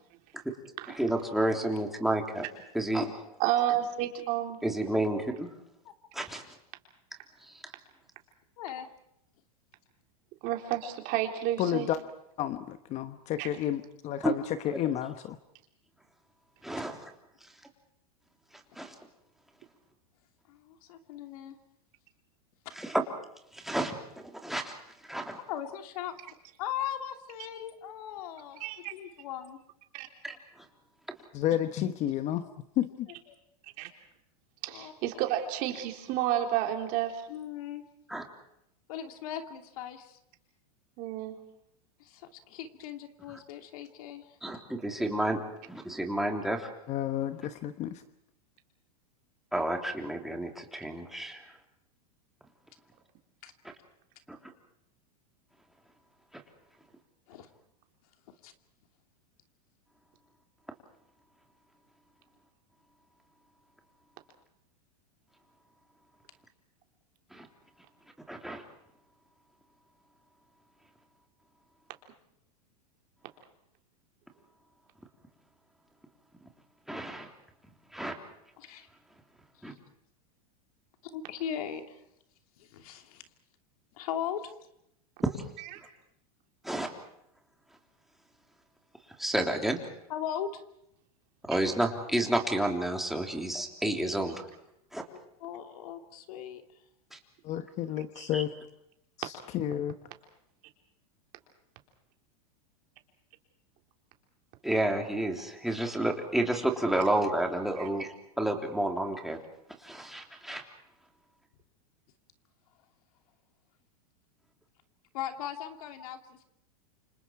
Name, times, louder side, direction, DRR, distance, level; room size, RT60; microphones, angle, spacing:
voice 1, 0.9-2.5 2.7-3.1 4.6-5.5 6.1-6.4 7.4-7.6 14.2-14.3 14.7-15.0 16.6-17.1 18.8-19.0 22.8-23.0 23.5-24.8 25.0-25.4 30.2-30.7 38.1-38.2 43.3-43.4 44.4-45.4 45.7-46.7 49.5-51.5 54.3-54.4 67.3-67.5 68.3-68.6 76.9-77.3 77.9-78.1 79.6-79.7 85.2-85.4 86.6-86.9 89.2-89.8 91.4-94.4 94.9-95.0 97.1-97.2 98.3-98.4 104.6-109.4 109.8-110.6, right 1 dB, ahead, 2 dB, 3.4 m, -30 dB
voice 2, 3.4-4.6 10.4-11.9 13.4-13.6 28.6-28.9 29.9-30.1 33.8-33.9 34.6-37.2 41.0-41.4 98.2-98.3, right 12 dB, 45° right, 3 dB, 3.9 m, -30 dB
voice 3, 8.6-8.9 20.5-21.6 25.5-26.1 26.6-29.6 33.3-33.4 34.7-34.9 37.3-37.8 38.9-40.2 42.0-44.4 53.4-53.5 57.3-57.5 58.4-58.5 78.6-78.9 81.1-82.0 82.6-83.2 83.9-84.5 90.1-90.6 95.4-96.6 115.1-116.5, left 10 dB, 65° left, 6 dB, 2.8 m, -38 dB
voice 4, 11.6-12.0 12.4-15.4 31.3-32.5 32.8-33.1 46.9-48.0 97.4-98.5 99.2-99.9, left 11 dB, 35° left, 10 dB, 1.1 m, -31 dB
29.5 x 27.0 x 4.7 m, 0.77 s
supercardioid pair, 135°, 20 cm